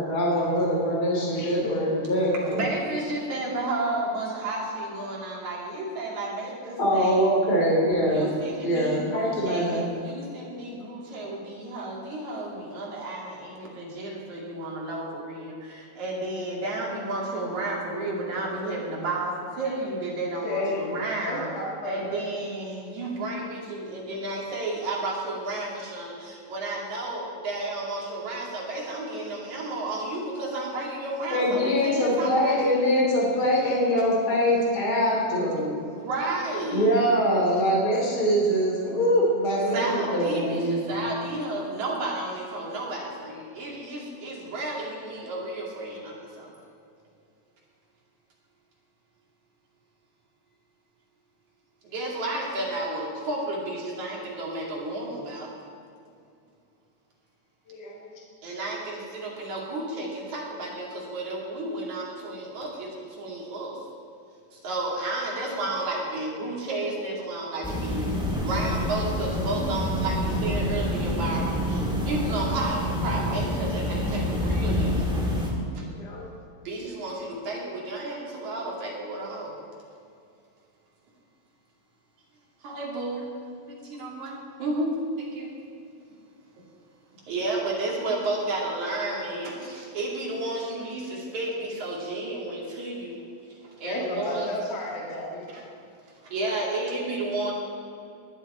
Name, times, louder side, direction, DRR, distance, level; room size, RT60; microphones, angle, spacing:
voice 1, 0.0-2.6 6.8-8.3 8.6-9.9 31.3-35.7 36.7-40.9, equal, 30° left, -3 dB, 3.8 m, -23 dB
voice 2, 1.4-1.8 20.4-22.3 57.7-58.2 67.7-67.8 75.9-76.3 93.8-95.5, left 1 dB, 55° left, -3 dB, 3.2 m, -33 dB
voice 3, 2.5-7.3 8.0-21.5 21.8-32.8 35.5-36.9 39.7-46.5 51.8-55.6 58.4-63.8 64.5-68.1 68.4-75.1 75.7-75.9 76.7-79.6 82.6-83.3 83.8-85.5 87.3-93.3 93.6-94.5 95.5-95.6 96.1-97.5, right 2 dB, 65° right, -3 dB, 3.9 m, -32 dB
sound 1, 67.6-75.5, left 1 dB, ahead, 1.6 m, -27 dB
19.0 x 11.0 x 4.4 m, 2.5 s
omnidirectional pair, 3.6 m